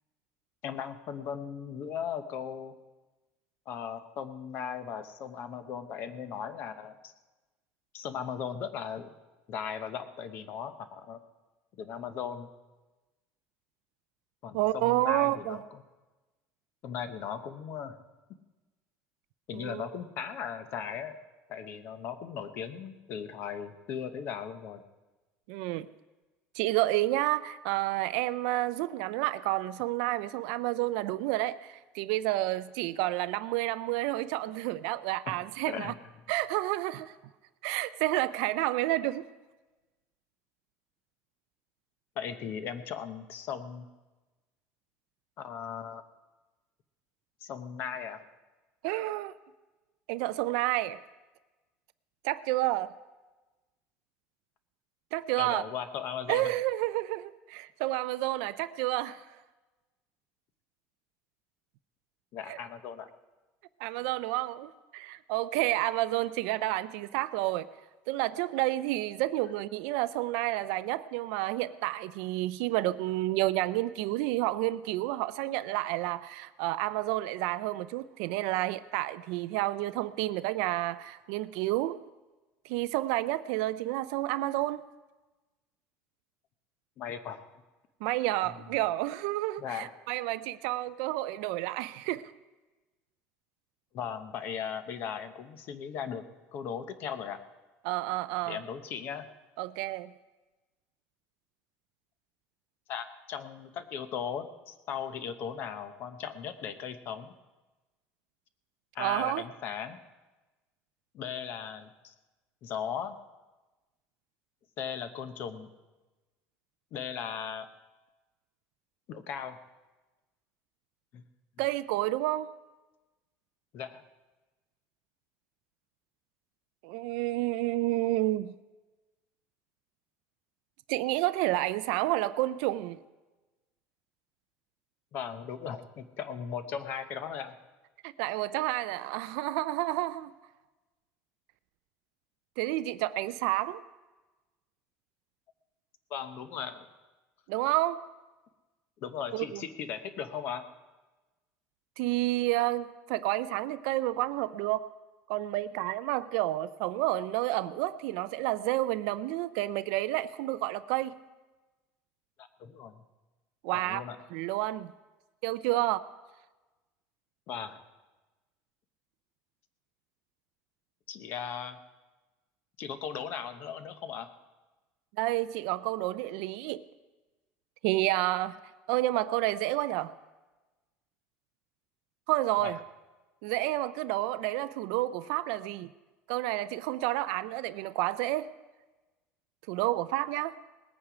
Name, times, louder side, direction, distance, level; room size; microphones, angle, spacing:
voice 1, 0.6-2.8 3.7-7.1 7.9-9.1 9.5-11.2 11.8-12.5 14.4-15.8 16.8-18.0 19.5-21.2 21.5-24.8 35.2-35.4 35.6-36.0 42.2-43.9 45.4-46.0 47.4-48.3 55.4-56.5 62.3-63.1 87.0-87.4 88.4-88.7 89.6-89.9 93.9-96.2 96.5-97.4 98.5-99.3 102.9-107.3 108.9-110.0 111.1-112.1 112.6-113.1 114.8-115.7 116.9-117.7 119.1-119.6 121.1-121.2 123.7-124.0 135.1-137.6 146.1-146.9 149.0-150.6 162.6-163.0 163.7-164.2 167.5-167.8 171.1-171.8 172.8-174.3 182.6-182.8, left 8 dB, 40° left, 0.8 m, -37 dB
voice 2, 14.5-15.6 19.5-19.8 25.5-25.9 26.6-35.9 36.3-37.1 37.6-39.3 48.8-49.3 50.1-51.0 52.2-52.9 55.1-55.6 56.3-59.2 62.5-62.6 63.8-67.7 68.1-82.0 82.7-84.8 88.0-92.3 97.8-98.6 99.6-100.1 109.0-109.4 121.6-122.5 126.8-128.5 130.9-133.0 138.0-140.3 142.6-143.8 147.5-148.0 149.3-149.6 152.0-154.9 155.3-161.1 163.6-164.0 164.3-164.9 165.4-166.0 175.2-176.8 177.8-178.6 178.9-180.1 182.3-182.8 183.4-185.9 186.3-188.5 189.7-190.6, right 17 dB, 75° right, 0.4 m, -30 dB
19.5 x 8.7 x 4.9 m
cardioid pair, 170°, 5 cm